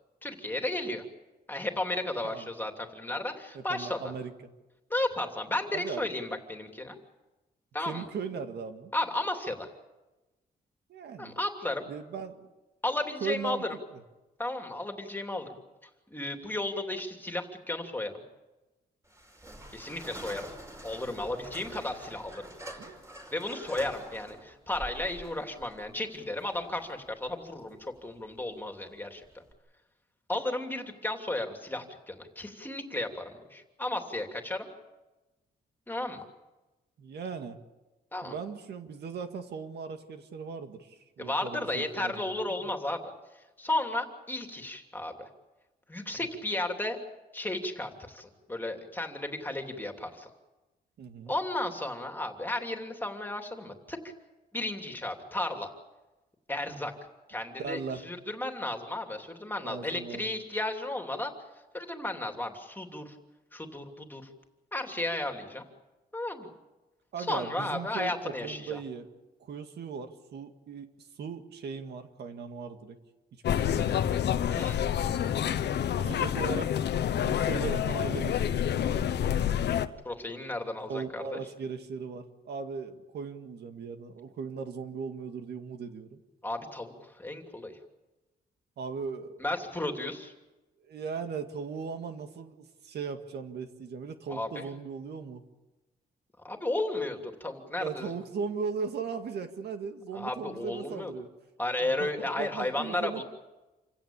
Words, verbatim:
Türkiye'ye de geliyor. Ha, hep Amerika'da başlıyor Tamam. zaten filmlerde. Hep Ama Başladı. Amerika. Ne yaparsan ben direkt Aga söyleyeyim bak benimkine. Tamam senin mı? köy nerede ama? Abi Amasya'da. Yani Tamam, atlarım. e, ben köy Alabileceğimi alırım. mantıklı. Tamam mı? Alabileceğimi alırım. Ee, bu yolda da işte silah dükkanı soyarım. Kesinlikle soyarım. Alırım. Alabileceğim kadar silah alırım. Ve bunu soyarım yani. Parayla hiç uğraşmam yani. Çekil derim. Adam karşıma çıkarsa da vururum. Çok da umurumda olmaz yani gerçekten. Alırım bir dükkan soyarım. Silah dükkanı. Kesinlikle yaparım bu işi. Amasya'ya kaçarım. Tamam mı? Yani Tamam. ben düşünüyorum bizde zaten savunma araç gereçleri vardır. E, Bu Vardır kadar da yeterli sıkıntı olur değil. olmaz abi. Sonra ilk iş abi. Yüksek bir yerde şey çıkartırsın. Böyle kendine bir kale gibi yaparsın. Hı hı. Ondan sonra abi her yerini savunmaya başladın mı? Tık. Birinci iş abi. Tarla. Erzak. Kendini Derler. sürdürmen lazım abi. Sürdürmen lazım. Lazım Elektriğe lazım. ihtiyacın olmadan sürdürmen lazım abi. Sudur, şudur, budur. Her şeyi ayarlayacağım. Tamam mı? Aga Sonra abi bizimkinin hayatını o konuda yaşayacağım. iyi. Kuyu suyu var. Su su şeyim var. Kaynağın var direkt. Hiçbir şey yok. Protein nereden alacaksın Savunma kardeş? araç gereçleri var. Abi koyun bulacağım bir yerden. O koyunlar zombi olmuyordur diye umut ediyorum. Abi tavuk en kolayı. Abi Mass produce. yani tavuğu ama nasıl şey yapacağım, besleyeceğim. Bir de tavuk da Abi. zombi oluyor mu? Abi olmuyordur tavuk. Ya Nerede? tavuk zombi oluyorsa ne yapacaksın hadi? Zombi Abi tavuk üzerine olmuyor. saldırıyor. Hayır, eğer öyle- hayır hayvanlara bu.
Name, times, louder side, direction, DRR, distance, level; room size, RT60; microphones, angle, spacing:
voice 1, 0.2-1.0 1.5-4.0 4.9-6.9 7.7-8.0 8.9-9.7 11.2-11.9 12.8-13.7 14.4-15.6 16.1-18.1 19.7-20.5 20.8-22.5 23.3-29.4 30.3-34.7 35.9-36.2 38.1-38.3 41.2-43.1 43.6-45.3 45.9-47.0 47.3-50.3 51.3-54.0 54.5-55.7 56.5-56.9 57.3-61.3 61.7-63.1 63.5-64.3 64.7-65.6 66.1-66.5 67.2-68.8 73.8-74.1 74.5-74.8 80.0-81.4 86.4-87.8 89.4-90.3 94.3-94.7 96.4-98.1 100.1-101.1 101.6-103.2, left 1 dB, 10° left, 4 dB, 2.9 m, -34 dB
voice 2, 3.5-4.3 5.7-6.0 7.9-8.9 10.9-11.4 11.9-12.5 13.2-13.6 22.8-23.0 37.0-37.6 38.2-42.3 42.6-42.7 46.2-46.3 51.0-51.3 57.6-58.0 59.6-60.3 67.1-69.1 69.4-73.0 73.5-74.0 75.9-79.5 80.9-86.2 88.8-89.4 90.8-95.4 97.8-101.3 101.8-102.1 102.4-103.2, right 5 dB, 80° right, 6 dB, 2.0 m, -38 dB
sound 1, 19.1-29.5, right 1 dB, 15° right, 4.8 m, -47 dB
sound 2, 73.4-79.9, left 9 dB, 80° left, 1.1 m, -28 dB
28.0 x 16.5 x 8.7 m, 1.1 s
cardioid pair, 120°, 17 cm